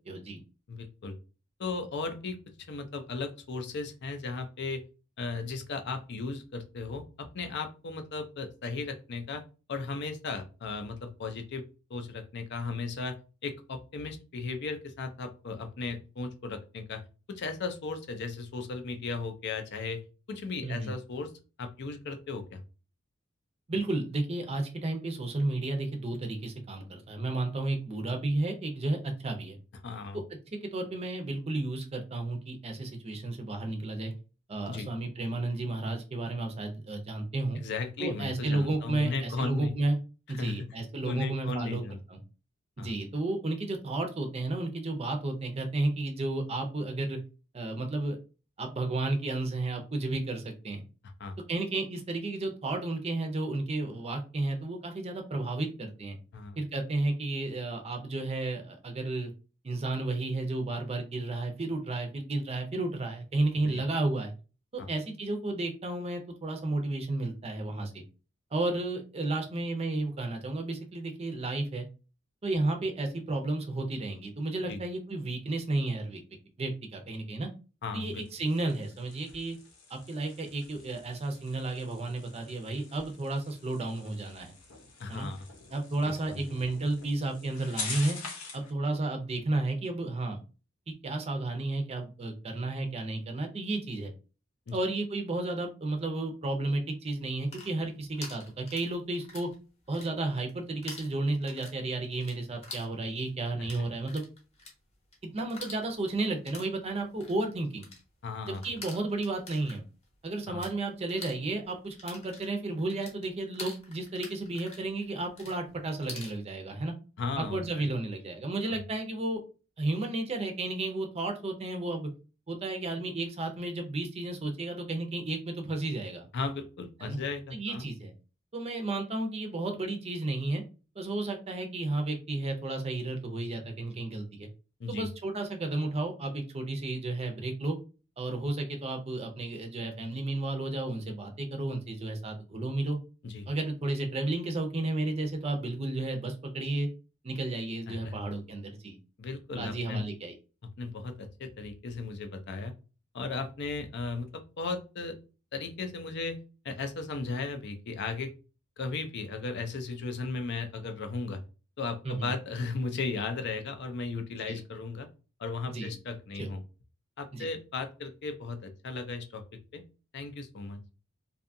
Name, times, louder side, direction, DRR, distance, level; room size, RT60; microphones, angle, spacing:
voice 1, 0.1-0.4 20.6-20.9 23.7-29.6 30.5-34.1 34.5-37.6 38.0-40.0 40.3-41.8 42.1-42.2 42.8-47.2 47.5-48.2 48.6-50.8 51.5-56.2 56.6-59.3 59.6-64.3 64.7-68.0 68.5-71.9 72.4-76.2 76.6-77.5 77.9-79.6 79.9-84.5 85.1-85.3 85.7-88.2 88.5-90.4 90.9-94.1 94.7-99.5 99.9-104.2 105.2-107.9 108.5-109.8 110.2-116.9 117.4-119.4 119.8-122.1 122.5-126.3 127.0-127.2 127.5-128.1 128.5-130.6 131.0-134.5 134.9-137.8 138.2-143.0 143.5-146.9 147.2-149.0 149.6-150.3 162.0-162.3 164.5-164.6 165.7-165.9 166.3-166.5 167.3-167.5, right 2 dB, 30° right, 4 dB, 0.5 m, -32 dB
voice 2, 0.7-1.2 1.6-2.4 2.7-4.8 5.2-9.4 9.7-11.6 11.9-13.2 13.4-17.0 17.3-20.0 20.3-21.3 21.6-22.6 29.8-30.2 34.7-34.9 37.6-39.7 40.4-40.7 41.1-42.0 42.8-42.9 51.2-51.3 56.3-56.6 63.6-63.8 64.8-64.9 74.7-74.8 77.8-78.2 85.0-85.5 86.3-86.4 94.7-94.8 103.6-103.7 108.2-108.8 110.5-110.6 117.2-117.9 118.7-118.8 126.3-127.9 134.8-135.1 143.2-143.5 147.9-148.1 149.2-150.0 150.8-152.7 153.1-155.2 155.5-156.4 156.6-158.3 158.8-161.4 161.8-165.1 165.4-166.6 167.2-169.8 170.1-170.8, left 4 dB, 55° left, 7 dB, 0.5 m, -36 dB
sound 1, 78.0-88.7, left 4 dB, 80° left, 0.8 m, -45 dB
Tic Tac sound slow, 97.3-99.5 99.8-100.5 100.8-110.7 111.0-116.4, left 3 dB, 30° left, 0.8 m, -46 dB
2.6 x 2.3 x 2.6 m, 0.33 s
head